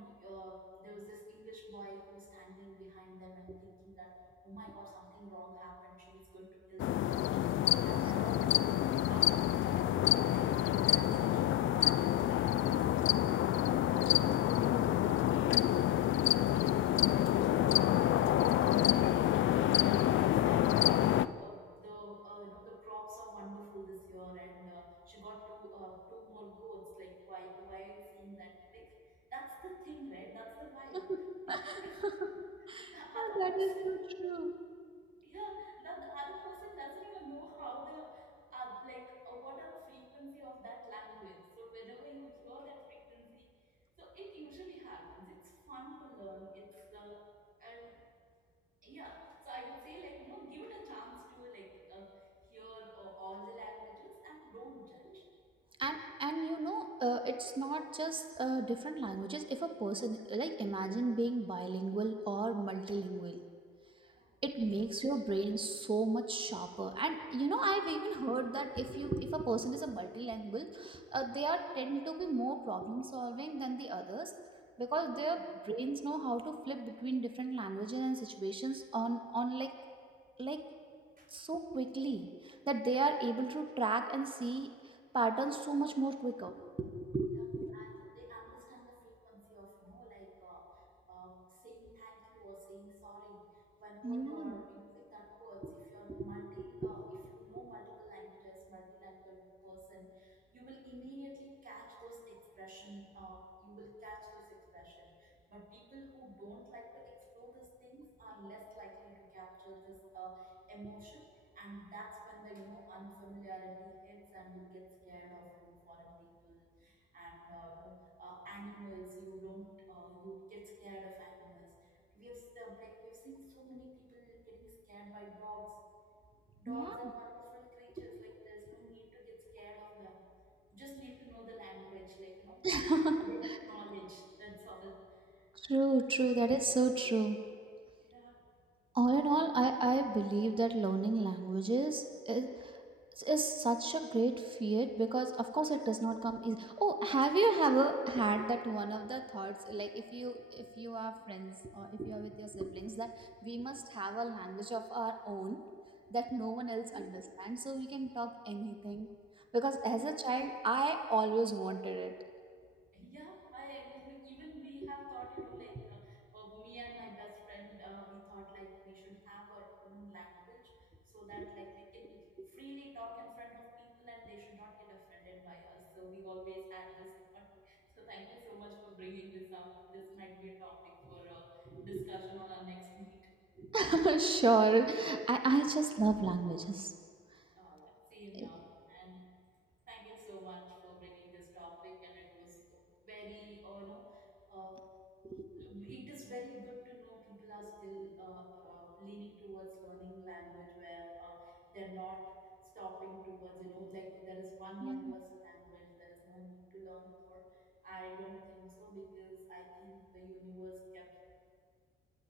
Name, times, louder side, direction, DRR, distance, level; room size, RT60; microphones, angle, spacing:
voice 1, 0.0-8.8 9.1-16.6 16.9-28.9 29.3-31.1 31.5-32.1 32.9-33.9 35.2-43.5 44.0-45.4 45.7-47.3 47.6-48.0 48.8-52.2 52.5-55.2 64.2-64.3 64.7-64.9 67.9-68.0 75.3-75.4 81.2-81.3 87.4-87.5 87.7-90.7 91.1-93.4 93.8-111.3 111.5-121.7 122.1-125.7 126.6-130.2 130.7-132.6 133.1-135.2 138.1-138.4 139.3-139.4 152.0-152.1 156.9-157.1 159.9-160.0 162.9-170.6 171.1-172.2 172.5-183.2 187.5-189.3 189.9-194.8 195.6-202.2 202.7-207.4 207.8-211.1, right 1 dB, 45° right, 0 dB, 6.2 m, -50 dB
sound 1, 6.8-21.3, left 12 dB, 75° left, 0.7 m, -28 dB
voice 2, 31.5-32.1 32.7-34.5 55.8-63.4 64.4-74.3 74.8-79.7 80.4-80.6 81.3-87.7 94.0-94.5 96.1-96.2 96.8-96.9 126.7-126.9 128.0-128.1 132.6-133.2 133.4-133.6 135.5-137.4 138.9-142.8 143.2-155.6 156.1-159.1 159.5-162.1 181.7-182.0 183.6-186.9 188.4-188.5 195.2-195.7 204.8-205.1, right 3 dB, 25° right, 7 dB, 2.2 m, -34 dB
sound 2, 148.1-157.1, left 2 dB, 5° left, 5.5 m, -58 dB
29.0 x 13.5 x 9.2 m, 2.1 s
cardioid pair, 90°, 20 cm